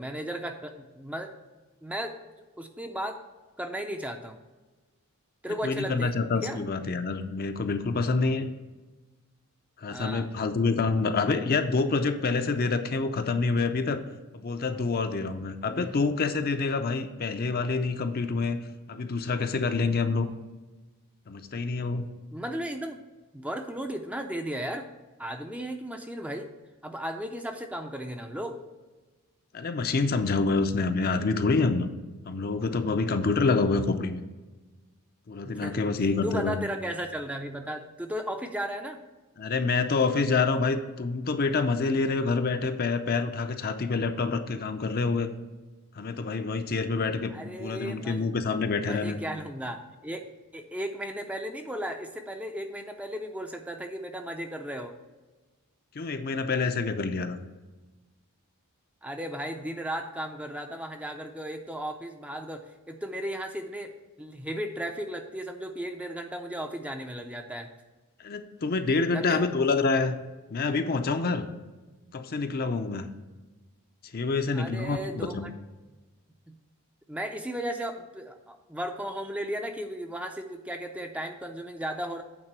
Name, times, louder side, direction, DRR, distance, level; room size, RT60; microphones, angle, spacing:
voice 1, 0.0-1.3 1.8-2.2 2.6-3.2 3.6-4.4 5.4-6.6 9.9-10.3 15.7-15.9 22.3-23.0 23.3-24.9 25.2-26.5 26.8-28.6 35.4-36.0 36.2-39.0 47.3-48.2 48.8-50.3 50.5-54.9 59.0-67.7 69.1-69.4 74.5-75.5 76.5-76.6 77.1-82.2, equal, 5° right, 5 dB, 0.5 m, -35 dB
voice 2, 5.6-8.5 9.8-14.0 14.3-18.6 18.9-20.3 21.3-22.1 29.5-31.9 32.3-34.2 35.3-36.6 39.4-45.3 46.0-49.2 55.9-57.4 68.2-70.2 70.5-71.5 72.1-73.1 74.1-75.5, left 4 dB, 40° left, 8 dB, 0.5 m, -27 dB
8.8 x 3.7 x 6.7 m, 1.2 s
head